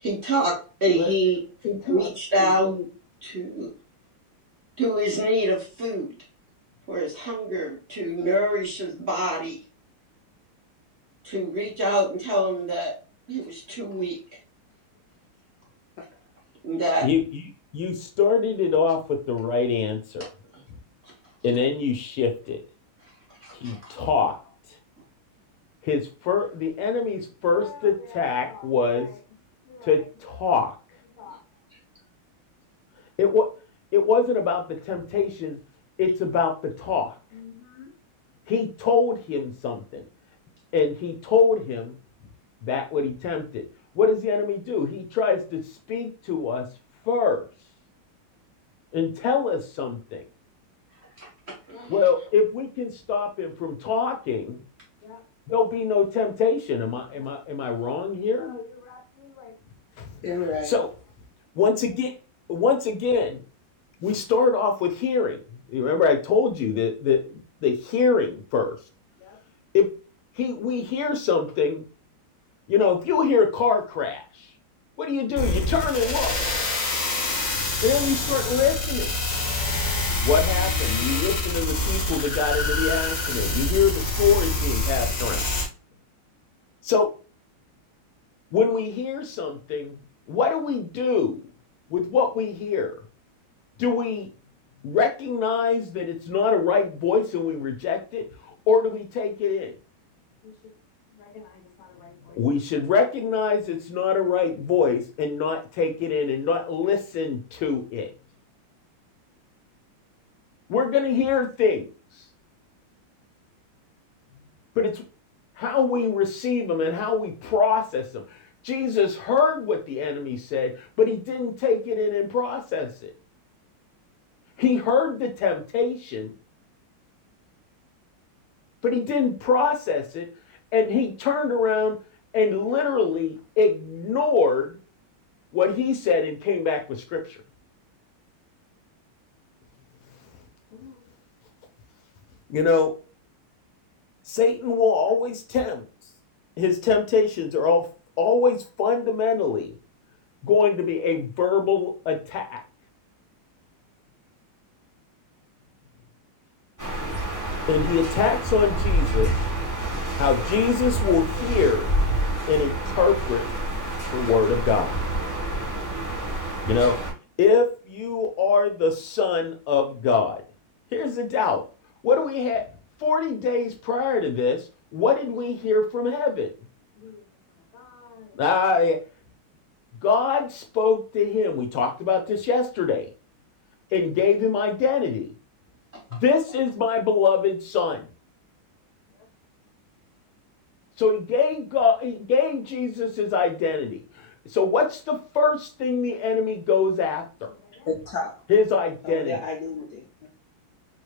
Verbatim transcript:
he talked, he reached out to, to his need of food, for his hunger, to nourish his body, to reach out and tell him that he was too weak. That you, you, you started it off with the right answer, and then you shifted. He talked. His fir- the enemy's first attack was to talk. It was. It wasn't about the temptation. It's about the talk. Mm-hmm. He told him something, and he told him that what he tempted. What does the enemy do? He tries to speak to us first and tell us something. Well, if we can stop him from talking, yeah. There'll be no temptation. Am I am I am I wrong here? No, you're absolutely right. You're right. So once again, once again, we start off with hearing. You remember I told you that the the hearing first. Yeah. If he we hear something, you know, if you hear a car crash, what do you do? You turn and look. And then you start listening. What happened? You listen to the people that got into the accident. You hear the stories being passed around. So, when we hear something, what do we do with what we hear? Do we recognize that it's not a right voice and we reject it? Or do we take it in? We should recognize it's not a right voice. We should recognize it's not a right voice and not take it in and not listen to it. We're going to hear things, but it's how we receive them and how we process them. Jesus heard what the enemy said, but he didn't take it in and process it. He heard the temptation, but he didn't process it, and he turned around and literally ignored what he said and came back with scripture. You know, Satan will always tempt. His temptations are all, always fundamentally going to be a verbal attack. And he attacks on Jesus, how Jesus will hear and interpret the word of God. You know, if you are the Son of God, here's the doubt. What do we have? forty days prior to this, what did we hear from heaven? Uh, God spoke to him. We talked about this yesterday and gave him identity. This is my beloved Son. So he gave God, he gave Jesus his identity. So what's the first thing the enemy goes after? His identity.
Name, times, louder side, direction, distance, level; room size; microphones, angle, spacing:
voice 1, 0.0-0.6 0.8-1.4 1.9-2.7 3.2-3.7 4.8-6.2 6.9-9.6 11.2-12.9 13.3-14.2 16.6-17.0 23.4-23.9 51.2-51.9, equal, 40° right, 1.0 m, -25 dB
voice 2, 1.6-2.1 2.3-2.8 17.0-17.4 17.7-20.2 21.4-22.6 23.5-24.4 25.8-29.2 29.7-30.7 31.2-31.4 33.2-33.5 33.9-35.6 36.0-37.9 38.5-40.0 40.7-42.0 42.6-43.6 43.9-46.7 47.0-47.4 48.9-50.2 51.7-54.6 55.0-55.2 55.5-59.5 60.0-60.2 60.7-60.9 61.5-62.1 62.5-63.4 64.0-68.8 69.2-69.4 69.7-69.9 70.4-71.9 72.7-74.5 75.0-76.3 77.8-79.2 80.2-85.5 86.8-87.1 88.5-90.0 90.3-91.4 91.9-92.9 93.8-94.3 94.8-99.7 100.4-100.5 101.2-108.1 110.7-111.9 114.8-115.0 115.6-118.4 118.6-123.1 124.6-126.3 128.8-130.3 130.7-132.0 132.3-134.8 135.5-137.4 140.7-140.9 142.5-142.9 144.3-145.9 146.6-147.9 148.2-149.7 150.4-152.6 157.7-159.3 160.2-161.9 162.5-163.4 164.1-164.9 166.6-167.0 167.4-170.4 170.9-171.6 172.0-172.7 173.0-176.5 177.0-177.2 177.7-179.0 180.0-183.1 183.9-185.3 186.1-188.1 191.0-197.5 198.5-199.4, left 5 dB, 90° left, 1.7 m, -24 dB
voice 3, 60.2-60.8 197.8-198.4 199.0-200.3, left 4 dB, 70° left, 1.0 m, -30 dB
High electric shok Schlimmer Stromschlag, 75.4-85.6, left 2 dB, 45° left, 1.7 m, -26 dB
sound 1, 156.8-167.1, right 1 dB, 10° right, 1.0 m, -27 dB
4.8 x 3.3 x 2.3 m
omnidirectional pair, 2.3 m